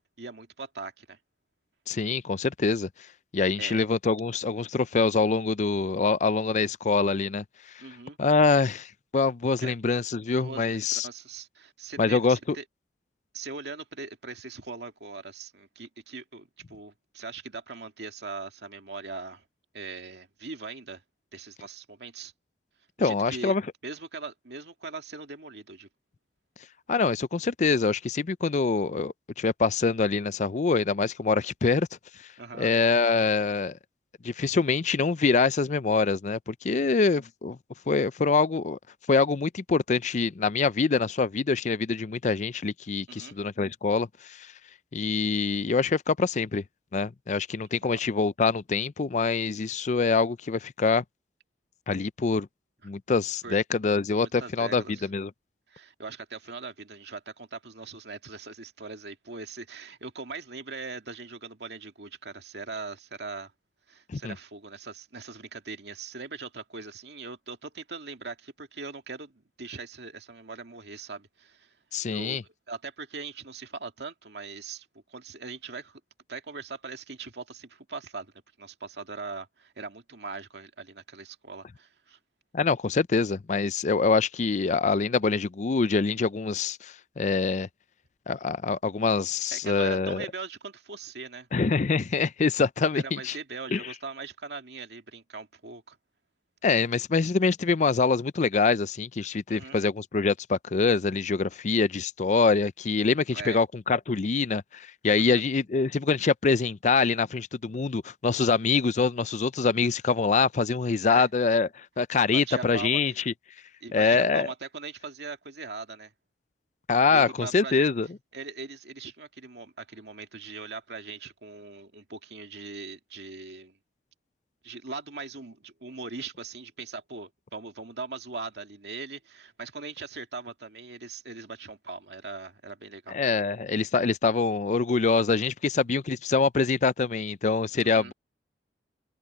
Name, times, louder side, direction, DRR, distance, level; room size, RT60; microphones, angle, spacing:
voice 1, 0.2-1.2 3.6-3.8 7.8-8.2 9.6-10.0 10.4-12.6 13.3-19.4 19.7-21.0 21.3-22.3 23.0-23.5 23.8-25.9 32.4-32.7 36.7-37.0 43.1-43.4 47.8-48.0 53.4-53.6 54.2-55.1 55.7-63.5 63.9-71.7 72.1-76.0 76.3-78.3 78.6-82.2 89.5-91.5 92.9-96.0 99.5-99.8 103.3-103.6 105.2-105.4 111.1-111.3 112.3-113.1 113.8-116.1 117.1-117.9 118.3-123.7 124.6-133.2 137.8-138.1, right 4 dB, 70° right, 2.1 m, -40 dB
voice 2, 1.9-2.9 3.3-7.4 7.7-7.8 8.2-11.1 12.0-12.6 23.0-23.6 26.9-31.9 32.6-33.7 34.2-37.6 37.9-38.8 39.1-44.5 44.9-46.6 46.9-51.0 51.9-52.5 52.8-55.3 64.1-64.3 71.9-72.4 82.5-87.7 88.3-90.3 91.5-93.3 93.7-93.8 96.6-113.3 113.9-114.5 116.9-118.1 133.1-138.1, left 4 dB, 40° left, 0.4 m, -25 dB
open air
head